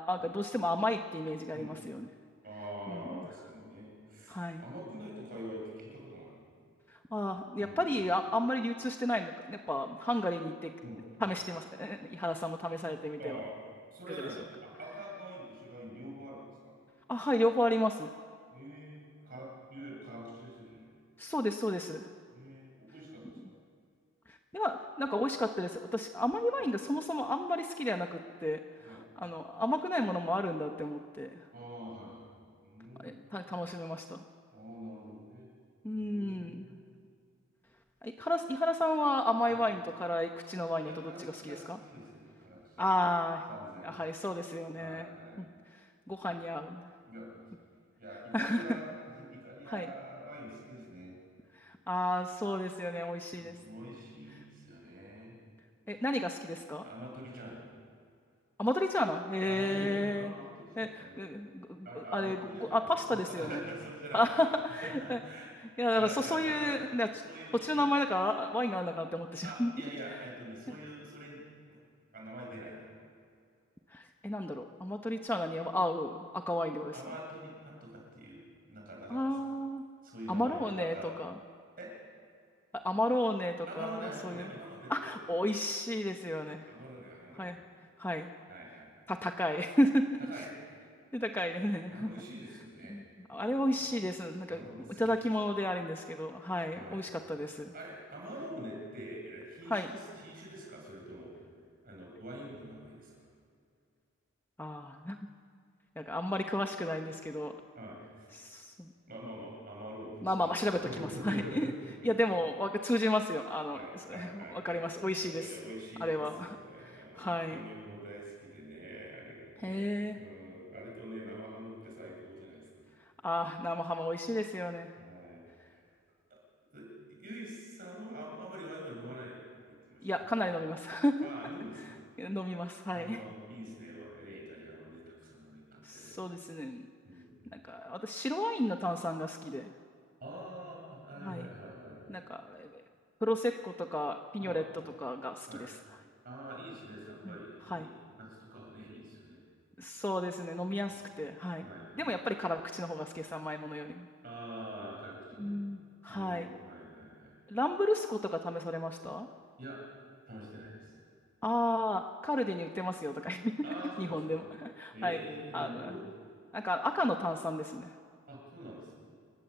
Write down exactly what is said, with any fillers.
なんかどうしても甘いってイメージがありますよね。ああ、確かにね。はい。甘くないと幸いって聞いたことない。ああ、やっぱりああんまり流通してないのか、やっぱハンガリーに行ってうん。試してますね。井原さんも試されてみてはああ、そいかがでしょうか？れ、あ赤ワインと白ワイン両方あるんですか？あ、はい、両方あります。ええ、からいわゆる辛口ですよね。そうですそうです。ええ、お美味しかったですか？では、なんか美味しかったです。私、甘いワインがそもそもあんまり好きではなくって、はい。あの、甘くないものもあるんだって思って、ああ、はいはい。うーあえたん。楽しめました。ああ、なるほどね。うーん。あ、いはら井原さんは甘いワインと辛い口のワインだとどっちが好きですか？辛口が好きですね、辛口。ああ、やはり完全に。そうですよね。はいはい。うん。ご飯に合う。いや、いや、イタリアイタリアはい。ワイン好きですね。ああ、そうですよね、美味しいです。美味しいですよね。え、何が好きですか？アマトリチャーナ。アマトリチャーナ？へアマトリアマトリえ。え、チャーナ。うぐぐあれ、ごごあ、パスタですよね。いや、それじゃないですよ。え、いや、だから、そそういう、なちそういう土地の名前だから、ワインがあるのかなって思ってしまう。あ、いやいや、えっとね、そういう、それに、あ、名前出ないと思う。え、なんだろう、アマトリチャーナに合う赤ワインってことですか？アマトリなんとかっていう、なんかなかったですか？ああ、アそういう名前のマローネと赤か。え？あ、アマローネとアマローネか、そういう。アマローネ食べたことあ、ない。美味しいですよね。アマローネアマローネ。はい、はい。はいはいはい。た高い。高い？で、高いね。美味しいですよね。あれ美味しいです。なんか、いただき物であるんですけど、はい、美はい。味しかったです。あれ、アマローネって、えら品はい。種です品種ですか？それとも、あの、ワインの名前ですか？ああ、なんかあんまり詳しくないんですけど、はい。すまあまあまあ、アマローネですよね。まあまあまあ、調べときます。はい。いや、でも、わか通じますよ。あの、はいすはいはい。分かります。美味しいでいや、美味す。しいんですよ、あれは。あれ。あの、はい。子供も大好きでね、あれ。へえ。うん、あれとね、生ハムって最高じゃないですか。ああ、生ハム美味しいですよね。はい。あ、え、ゆいさんは、ああんまりワインは飲まないって言ってまいや、した？かなり飲みます。ああ、飲むんですか？いや、飲みます。はい。ああ、いいですね。わね、イタリアはね、たくさん飲めて、イタリアそうでは。すね。うん。なんか、私、白ワインの炭酸が好きで。ああ、はいはいはいはいはい。なんか、プロセッコとかピニョレットとかが好きはい。です。ああ、いいですね、さっうん、ぱり。特はい。に夏とかはね、いいですよね。そうですね、飲みやすくて、はい。はい。でもやっぱり辛口の方が好きです、甘いものよりも。ああ、辛口の方。うん、はい。なるほど、はいはいはい。ランブルスコとか試されました？いや、試してないです。ああ、カルディに売ってますよとかああ、そうなん日本でも。ですか。はい。ええ、なあの、るほど。なんか赤の炭酸ですね。あ、そうなんですね。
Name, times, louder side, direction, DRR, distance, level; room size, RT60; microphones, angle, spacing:
voice 1, 0.1-2.0 2.9-3.3 4.3-4.6 6.9-10.7 11.2-13.4 17.1-18.1 21.2-22.1 24.3-31.5 33.0-34.2 35.8-36.7 38.0-41.8 42.8-43.4 43.8-45.1 45.4-45.5 46.1-46.9 48.3-48.6 49.7-49.9 51.5-53.6 55.9-56.8 58.6-60.3 60.8-62.4 62.7-63.6 64.1-65.2 65.8-67.1 67.6-69.7 73.9-76.1 76.5-77.0 79.1-79.8 80.3-81.3 82.8-84.5 84.9-86.7 87.4-87.6 88.0-88.3 89.1-90.0 91.1-92.2 92.9-94.6 95.0-97.7 99.7-99.9 104.6-105.2 106.0-107.5 108.3-108.9 110.2-111.7 112.0-115.6 116.0-116.6 116.8-117.6 119.6-120.2 123.2-124.9 130.0-131.3 132.2-133.2 135.8-136.8 137.5-139.7 141.2-141.5 142.1-142.8 143.2-144.6 145.0-145.7 147.2-147.3 147.7-147.9 149.8-151.7 152.0-154.1 155.4-156.5 157.5-159.3 161.4-163.5 164.0-165.2 165.5-165.9 166.5-167.9, left 1 dB, 10° left, 4 dB, 0.9 m, -33 dB
voice 2, 2.4-6.4 7.6-7.9 10.8-11.0 13.2-13.5 13.9-16.7 18.5-20.9 22.3-23.5 28.8-29.1 31.5-32.3 32.6-33.4 34.5-35.5 35.9-37.0 39.5-39.6 40.8-42.9 43.5-43.9 44.8-45.4 46.2-46.5 47.0-47.5 48.0-51.2 53.4-55.4 55.9-56.1 56.8-57.7 59.4-61.2 61.8-62.9 63.3-64.2 64.8-65.5 65.9-66.8 67.2-67.8 69.4-71.8 72.1-72.9 76.9-79.2 80.0-81.1 81.8-81.9 83.7-85.2 86.5-87.5 88.5-89.1 90.3-90.5 91.9-93.0 93.5-93.8 94.4-95.4 96.7-97.0 97.7-101.3 101.8-103.1 107.7-108.3 109.1-111.7 112.0-112.5 113.7-114.8 115.2-119.8 120.2-122.6 124.9-125.5 125.8-125.9 126.3-126.4 126.7-129.4 129.7-130.2 131.2-132.0 132.9-136.6 137.0-137.5 140.2-142.2 144.4-144.6 145.5-145.7 146.2-149.4 150.9-151.0 151.6-152.1 154.2-155.6 156.1-157.4 159.6-159.8 160.3-160.9 163.6-164.4 164.9-166.1 168.3-169.0, right 1 dB, 40° right, -1 dB, 7.7 m, -46 dB
28.5 x 19.5 x 8.1 m, 2.3 s
head